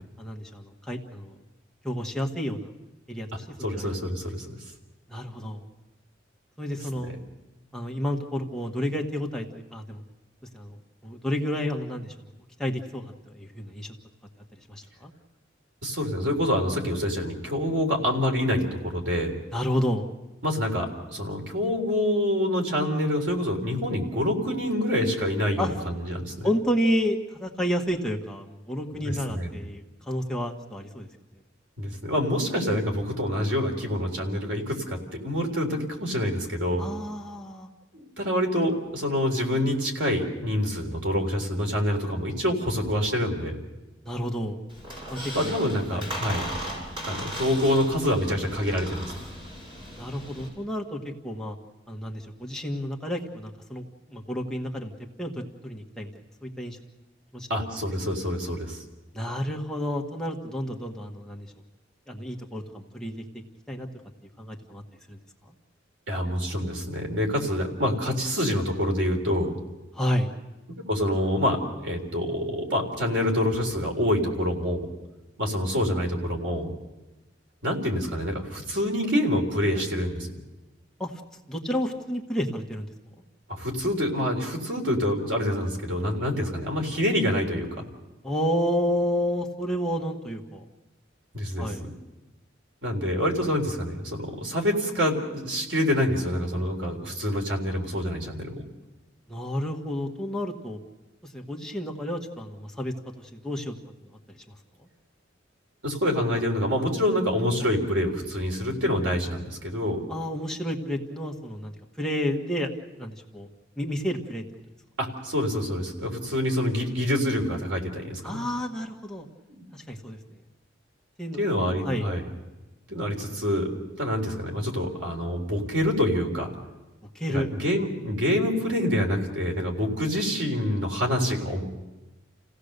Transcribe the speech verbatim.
あ、なんでしょう、あの、かいあの、競合しやすいようなエリアとして、あ、そちらを選んでるそうですそうですそうですそうです。なるほど。それでその、ですね。あの、今のところこう、どれぐらい手応えというあ、でも、そうですね、あの、こう、どれぐらいあの、なんでしょうね、こう期待できそうかという風な印象とかってあったりしましたか？そうですね、それこそあの、さっきお伝えしたように、競合があんまりいないってところで、なるほど。まずなんか、その競合のチャンネルがそれこそ日本にご、ろくにんぐらいしかいないようあ、な感じなんですね。ほんとに戦いやすいというか、もうご、ろくにんならっですね。ていう可能性はちょっとありそうですよね。ですね。まあ、もしかしたらなんか僕と同じような規模のチャンネルがいくつかあって埋もれてるだけかもしれないんですけど、ああ、ただ割とその自分に近い人数の登録者数のチャンネルとかも一応補足はしてるんで、なるほど。完璧まあ、多分なんか、はい、あの、競合の数はめちゃくちゃ限られてるんですよ。なるほど。となると結構、まあ、あの、なんでしょう、ご自身の中では結構なんかその、まあ、ご、ろくにんの中でもてっぺんを取り取りに行きたいみたいな、そういった印象気持ちってああ、るんですね。そうですそうですそうですそうです。なるほど。となるとどんどんどんどん、あの、なんでしょう、あの、いいところとかも取り入れていきたいなとかっていう考えとかもあったりするんですか？いや、もちろんですね。で、かつ、まあ、勝ち筋のところで言うと、はい。結構その、まあ、えっと、まあ、チャンネル登録者数が多いところも、まあ、その、そうじゃないところも、なんて言うんですかね、なんか普通にゲームをプレイしてるんですよ。あ、ふつどちらも普通にプレイされてるんですか？あ、普通という、まあ、普通というとあれなんですけど、なんなんていうんですかね、あんまひねりがないというか、ああ、それはなんというか、ですではい。す。なんで、割とその、なんていうんですかね、その、差別化しきれてないんですよ。なんかその、なんか普通のチャンネルもそうじゃないチャンネルも。なるほど。となると、そうですね、ご自身の中ではちょっとあの、まあ、差別化としてどうしようとかっていうのがあったりしますか？そこで考えてるのが、まあ、もちろんなんか面白いプレイを普通にするっていうのは大事なんですけど、ああ、面白いプレイっていうのは、その、なんていうか、プレイで、なんでしょう、こう、み見せるプレイってことですか？あ、そうですそうですそうです。普通にそのぎ技術力が高いって言ったらいいですかね。ああ、なるほど。確かにそうですね。っていうっていうのはありのはい。はい。っていうのはありつつ、ただなんていうんですかね、まあ、ちょっとあの、ボケるというか、ボケる。なんかゲームゲームプレイではなくて、なんか僕自身の話がお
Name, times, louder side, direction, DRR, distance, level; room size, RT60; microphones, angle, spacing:
voice 1, 0.2-1.4 1.8-2.7 3.1-3.5 3.7-4.0 5.1-5.6 6.6-7.1 7.7-10.0 10.5-12.1 12.6-13.9 14.7-15.1 19.5-20.0 25.6-25.7 26.1-31.1 36.8-37.7 44.0-44.6 45.1-45.6 45.9-46.1 50.0-51.6 51.9-54.9 55.2-55.3 55.6-56.8 57.3-57.5 59.1-61.5 62.1-63.4 63.7-63.9 64.4-64.8 65.1-65.2 69.9-70.3 81.0-81.1 81.5-82.9 88.2-90.6 91.6-91.9 99.3-100.8 101.2-103.7 104.3-104.5 110.1-111.7 112.0-112.7 113.0-113.5 113.8-114.4 118.2-119.3 119.7-120.2 121.2-121.4 121.8-122.1 127.1-127.5, equal, 5° left, 0 dB, 1.5 m, -30 dB
voice 2, 3.6-4.6 7.0-7.2 15.8-19.3 20.4-26.5 28.9-29.5 31.8-36.9 37.9-43.6 45.3-46.5 47.0-49.1 57.5-58.8 66.1-69.5 70.9-74.9 75.4-76.7 77.6-80.3 83.5-87.8 91.3-91.7 92.8-98.6 105.8-110.0 115.0-118.4 119.5-119.6 121.4-122.2 122.9-126.5 127.3-131.6, left 1 dB, 75° right, 2 dB, 3.8 m, -26 dB
Squeak, 44.7-50.5, equal, 30° right, 7.4 m, -37 dB
29.0 x 16.5 x 6.7 m, 1.1 s
head